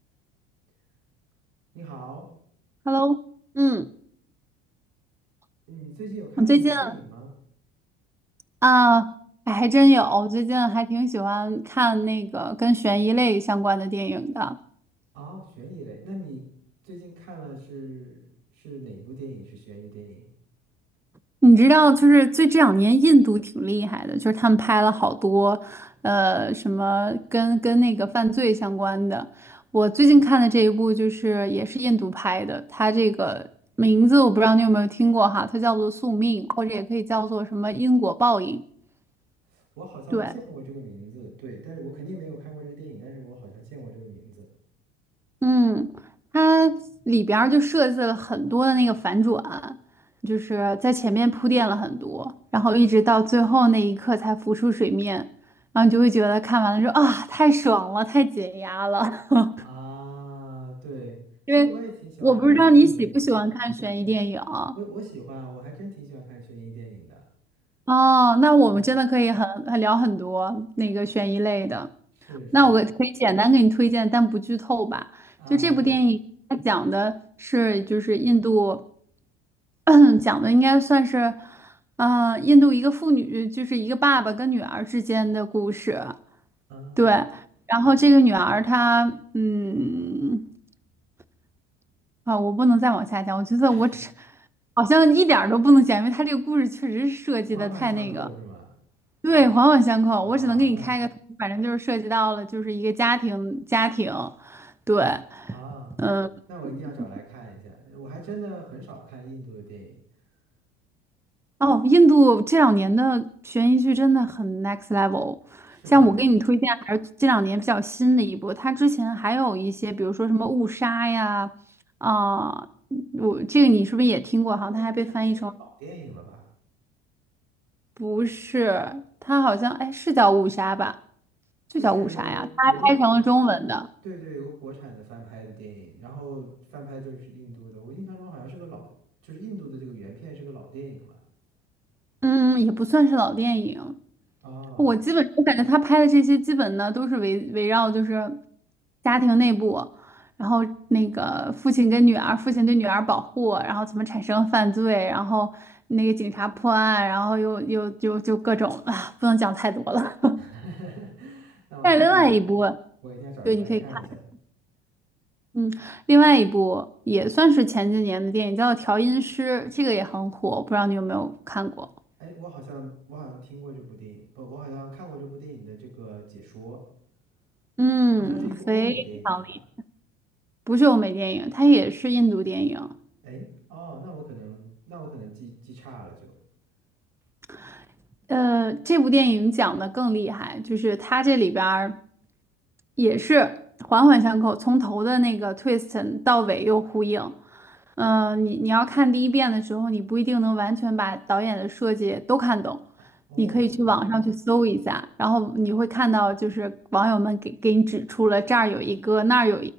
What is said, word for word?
你好，Hello，嗯，你最近有我最近看什么电影吗？啊，哎，还真有，我最近还挺喜欢看那个跟悬疑类相关的电影的。啊，悬疑类。那你最近看了是是哪部电影是悬疑电影？你知道，就是最这两年印度挺厉害的，就是他们拍了好多，呃，什么跟跟那个犯罪相关的。我最近看的这一部就是也是印度拍的，它这个名字我不知道你有没有听过哈，它叫做《宿命》，或者也可以叫做什么因果报应。我好像对。见过这个名字，对，但是我肯定没有看过这个电影，但是我好像见过这个名字。嗯，它里边儿就设计了很多的那个反转，就是在前面铺垫了很多，然后一直到最后那一刻才浮出水面，然后你就会觉得看完了之后啊，太爽了，太解压了。啊，对，因为其实我也挺喜欢看我不知道你喜不喜欢看悬疑电影。我我喜欢啊，我还真挺喜欢看悬疑电影的。哦，那我们真的可以很很聊很多那个悬疑类的。那我是是可以简单给你推荐，但不剧透吧。就这部啊，电影，它讲的是就是印度，讲的应该算是，呃，印度一个妇女，就是一个爸爸跟女儿之间的故事。对，啊然后这个女儿她，嗯，啊，我不能再往下讲，我觉得我只好像一点儿都不能讲，因为她这个故事确实是设计的环环相太那个。扣是吗？对，环环相扣。我只能给你开个啊头，反正就是涉及到了，就是一个家庭家庭，对，啊，嗯，那我一定要找来看一下。我还真的很少看印度的电影。哦，印度这两年的悬疑剧真的很 next level。像我是吗？给你推荐，还是这两年比较新的一部，它之前还有一些，比如说什么误杀呀，啊、我这个你是不是也听过？好像它还被翻译成老电影了吧？不是，它好像哎是叫误杀吧？就叫误杀呀，是它还拍有个成了中文的。对对，有个国产的翻拍的电影，然后翻拍就是印度的。我印象中好像是个老，就是印度的这个原片是个老电影嘛。嗯，也不算是老电影。我哦基本我感觉他拍的这些基本呢都是围围绕就是家庭内部，然后那个父亲跟女儿，父亲对女儿保护，然后怎么产生犯罪，然后那个警察破案，然后又又就就各种啊，不能讲太多了。那我但是另外一部，我一定要找出对，你可以看。来看一下。嗯，另外一部也算是前几年的电影，叫做《调音师》，这个也很火，不知道你有没有看过？哎，我好像我好像听过这部电影，不，我好像看过这部电影的这个解说，好像是嗯，一部欧美电非常厉影吧？不是欧美电影，它也是印度电影。哎，哦，那我可能那我可能记记差了就。呃，这部电影讲的更厉害，就是它这里边儿也是环环相扣，从头的那个 twist 到尾又呼应。嗯、你你要看第一遍的时候，你不一定能完全把导演的设计都看懂，你可以哦去网上去搜一下，然后你会看到就是网友们给给你指出了这儿有一个，那儿有一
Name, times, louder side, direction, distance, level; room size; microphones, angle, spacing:
voice 1, 1.7-2.2 5.7-7.3 15.1-16.4 16.8-20.3 39.5-44.5 59.5-61.2 61.5-63.2 64.7-67.2 68.6-68.8 72.1-72.8 75.4-75.9 86.7-87.1 93.7-94.1 97.5-98.8 100.2-100.9 105.5-106.0 106.5-110.0 115.6-116.2 124.7-126.5 131.7-133.2 134.0-138.8 139.2-141.2 144.4-144.9 160.4-162.3 163.0-164.2 172.2-176.8 178.2-179.6 183.2-186.3 203.0-203.9, right 3 dB, 70° right, 5.4 m, -40 dB
voice 2, 2.9-3.2 3.5-3.9 6.4-6.9 8.6-9.1 9.5-14.6 21.4-33.4 33.8-38.6 40.1-40.3 45.4-45.9 46.3-49.8 50.2-55.3 55.7-59.6 61.5-61.7 62.2-64.7 67.9-71.9 72.5-75.1 75.5-76.2 76.5-78.8 79.9-81.5 82.0-86.2 87.0-87.4 87.7-90.5 92.3-94.1 94.8-98.3 99.2-101.1 101.4-105.5 106.0-106.3 111.6-115.4 115.7-121.5 122.0-122.7 122.9-125.5 128.0-131.0 131.7-133.9 142.2-144.0 144.8-148.4 149.0-149.9 150.4-155.6 155.9-160.4 161.8-162.8 163.4-163.8 165.5-171.9 177.8-179.6 180.7-182.9 187.5-187.8 188.3-192.0 193.0-193.6 193.9-197.3 198.0-202.8 203.4-209.7, right 2 dB, 10° right, 0.8 m, -21 dB
29.0 x 12.5 x 2.8 m
hypercardioid pair, 75°, 32 cm